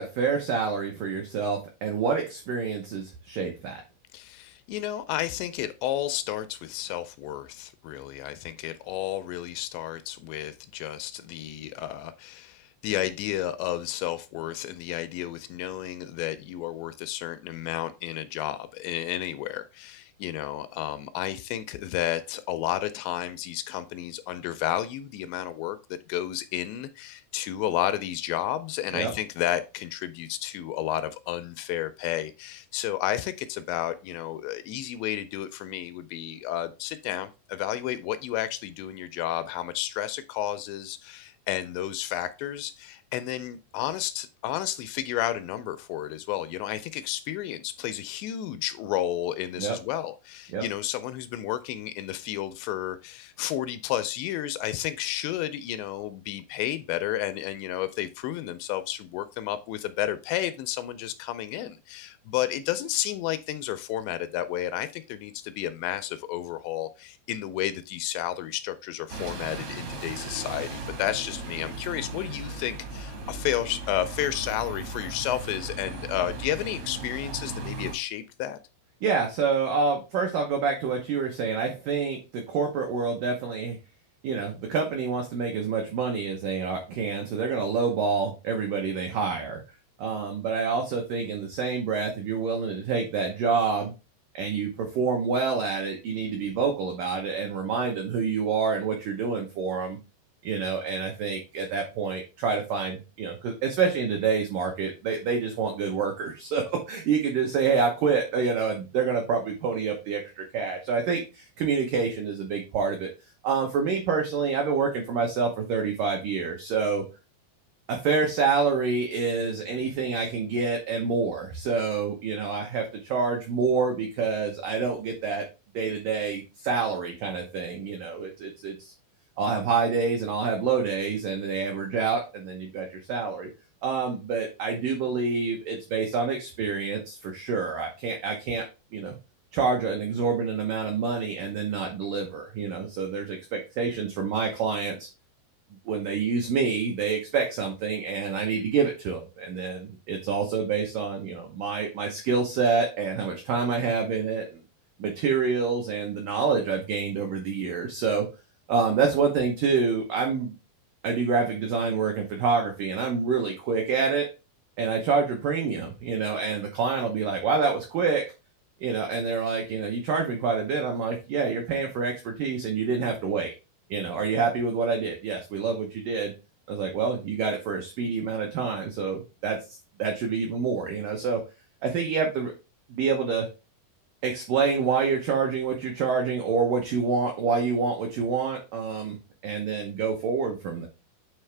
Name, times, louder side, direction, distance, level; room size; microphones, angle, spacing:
voice 1, 0.0-3.8 28.9-29.1 49.6-49.8 50.5-50.6 79.0-83.8 84.2-89.6 90.0-93.9 94.4-100.0 100.4-113.1 113.4-117.1 117.9-125.4 125.7-128.9 129.4-133.5 133.8-138.6 138.9-139.2 139.5-145.1 145.9-154.6 155.0-158.3 158.7-160.6 161.0-164.3 164.8-168.2 168.8-173.5 173.9-176.3 176.7-179.6 180.0-181.4 181.8-182.5 182.9-183.5 184.2-189.2 189.4-190.9, right 5 dB, 90° right, 1.8 m, -27 dB
voice 2, 4.1-25.8 26.1-78.6, left 12 dB, 85° left, 2.6 m, -31 dB
Bus, 69.1-77.9, right 3 dB, 65° right, 1.5 m, -37 dB
9.0 x 3.8 x 3.3 m
omnidirectional pair, 5.2 m